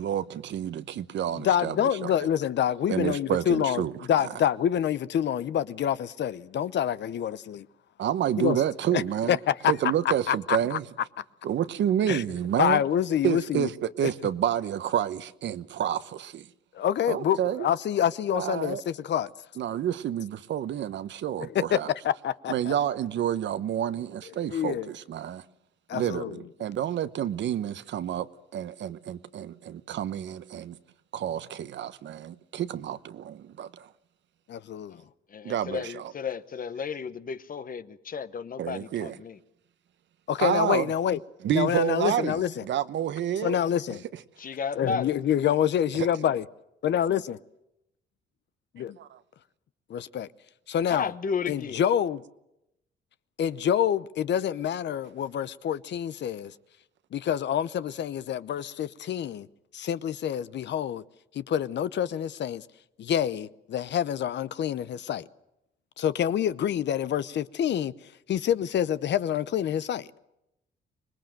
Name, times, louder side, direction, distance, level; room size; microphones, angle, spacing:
voice 1, 0.0-1.7 2.0-2.1 2.9-4.3 8.0-9.4 9.7-10.9 11.4-12.8 13.2-16.5 17.1-17.7 18.3-18.8 19.6-21.9 22.5-25.4 25.9-30.8 31.1-33.9 35.4-36.1 38.6-39.2 40.4-40.9 41.4-43.6 49.0-49.2, right 10 dB, 70° right, 1.0 m, -29 dB
voice 2, 1.4-3.8 4.1-7.7 8.4-8.6 8.9-9.7 10.0-10.8 12.1-12.2 12.6-13.7 16.7-19.3 21.5-21.8 22.2-22.7 24.5-24.9 25.9-26.4 34.5-35.0 40.3-41.2 41.5-42.6 43.4-44.0 44.8-46.4 46.8-47.4 48.7-49.0 49.9-50.3 50.7-51.1 51.5-52.2 53.4-56.5 57.1-59.5 59.7-61.0 61.3-62.6 63.0-65.2 66.0-67.9 68.3-70.1, left 9 dB, 60° left, 0.8 m, -27 dB
voice 3, 35.3-39.4 44.4-45.1 50.9-51.8, left 6 dB, 45° left, 1.2 m, -33 dB
25.5 x 20.5 x 7.7 m
cardioid pair, 90°, 20 cm